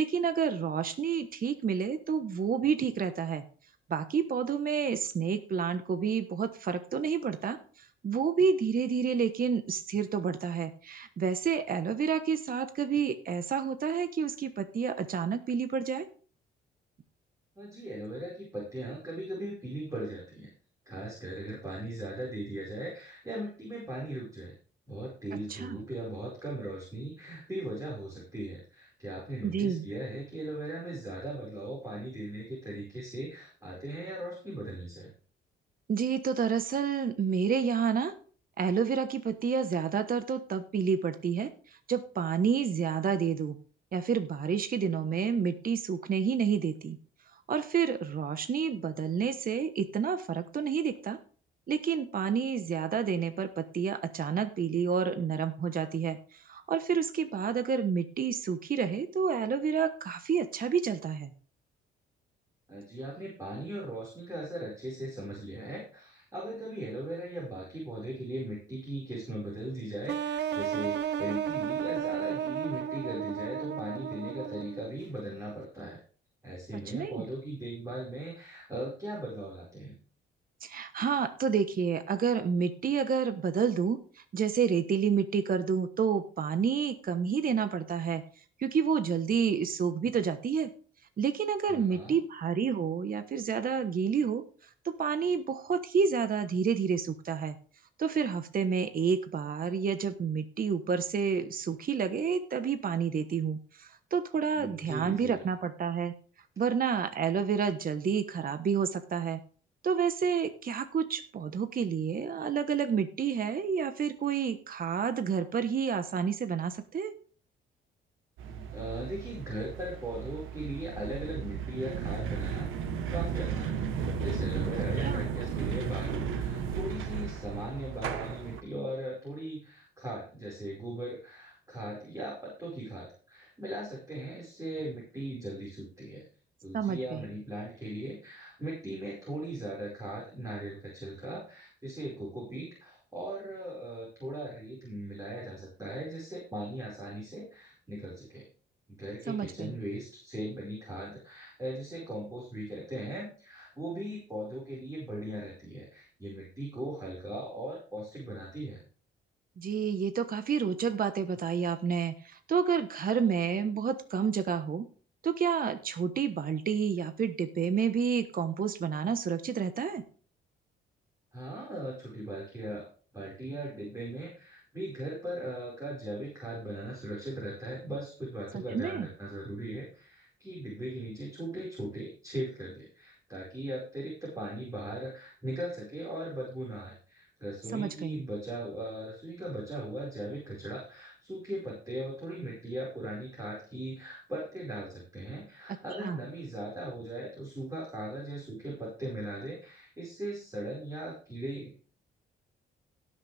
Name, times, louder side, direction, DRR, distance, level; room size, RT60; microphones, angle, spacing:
voice 1, 0.0-3.4 3.9-16.1 25.5-25.8 29.4-29.9 35.9-38.1 38.6-41.5 41.9-43.6 43.9-47.0 47.5-51.2 51.7-61.3 76.9-77.2 80.6-88.2 88.6-90.7 91.2-94.4 94.8-97.6 98.0-106.1 106.6-109.4 109.8-117.1 125.0-125.2 136.7-137.3 149.3-149.8 159.6-164.8 165.2-170.0 178.7-179.1 187.7-188.2 195.7-196.2, right 6 dB, 45° right, 9 dB, 1.1 m, -29 dB
voice 2, 17.5-20.5 20.8-24.5 24.9-35.1 62.7-76.0 76.4-80.0 91.7-92.2 104.5-105.5 118.4-122.7 123.1-136.2 136.6-148.4 148.9-158.8 171.3-172.8 173.1-201.7, right 1 dB, 15° right, -4 dB, 5.0 m, -39 dB
sound 1, 70.1-74.9, right 9 dB, 60° right, 0.8 m, -33 dB
sound 2, 118.4-128.6, right 7 dB, 90° right, 1.3 m, -34 dB
17.5 x 6.6 x 3.4 m, 0.40 s
cardioid pair, 90°, 20 cm